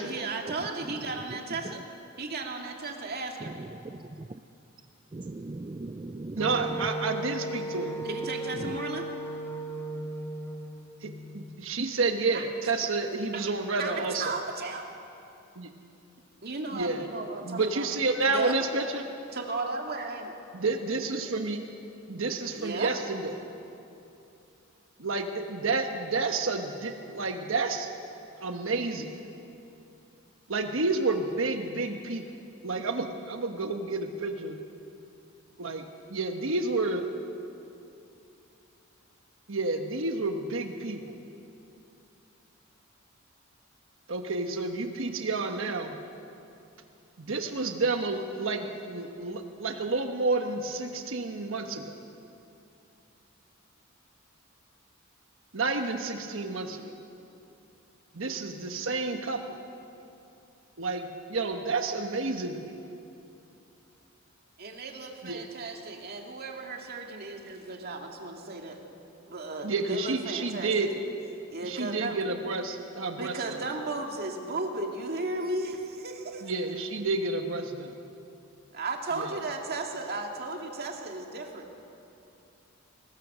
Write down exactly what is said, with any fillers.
Yeah, I told you he got on that Tesla. He got on that Tesla. Ask him. No, I, I did speak to him. Did he take Tessa Moreland? He, she said, yeah, Tessa, he was on radar also. You know how yeah. But you see him now yeah. in this picture? Took all that away. This, this is from this is from yeah. yesterday. Like that that's a like that's amazing. Like these were big, big people. Like I'm gonna I'm gonna go get a picture. Like, yeah, these were yeah, these were big people. Okay, so if you P T R now, this was them a, like like a little more than sixteen months ago. Not even sixteen months ago. This is the same couple. Like, yo, that's amazing. And they look fantastic. Yeah. And whoever her surgeon is did a good job. I just want to say that. Uh, yeah, because she she did yeah, she did get a breast her breast. Because them boobs is booping. You hear me? Yeah, she did get a breast. I told yeah. you that Tessa. I told you Tessa is different.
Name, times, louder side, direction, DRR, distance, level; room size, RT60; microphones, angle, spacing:
voice 1, 0.0-1.8 2.2-3.5 7.4-7.8 8.0-9.0 12.3-12.4 13.3-13.4 13.8-14.9 16.4-17.9 18.2-18.5 19.3-20.3 22.5-22.9 64.6-68.8 69.3-70.7 71.5-72.2 73.1-76.5 78.7-81.7, right 3 dB, 50° right, 2 dB, 2.3 m, -35 dB
voice 2, 3.4-4.4 5.1-6.9 8.5-8.8, right 2 dB, 25° right, 8 dB, 0.4 m, -39 dB
Wind instrument woodwind instrument, 6.4-11.1, right 1 dB, 15° left, 1.5 m, -35 dB
voice 3, 6.4-8.0 11.0-14.3 15.5-15.7 16.7-17.0 17.4-19.0 20.5-21.6 22.1-23.4 25.0-27.9 28.4-29.2 30.5-32.2 32.6-34.6 35.6-37.1 39.5-41.2 44.1-46.0 47.2-51.9 55.5-56.9 58.1-59.6 60.8-62.8 65.2-65.4 69.6-70.9 71.6-73.3 76.4-77.9 79.1-79.4, right 3 dB, 70° right, 5 dB, 1.2 m, -30 dB
21.5 x 20.5 x 6.2 m, 2.7 s
head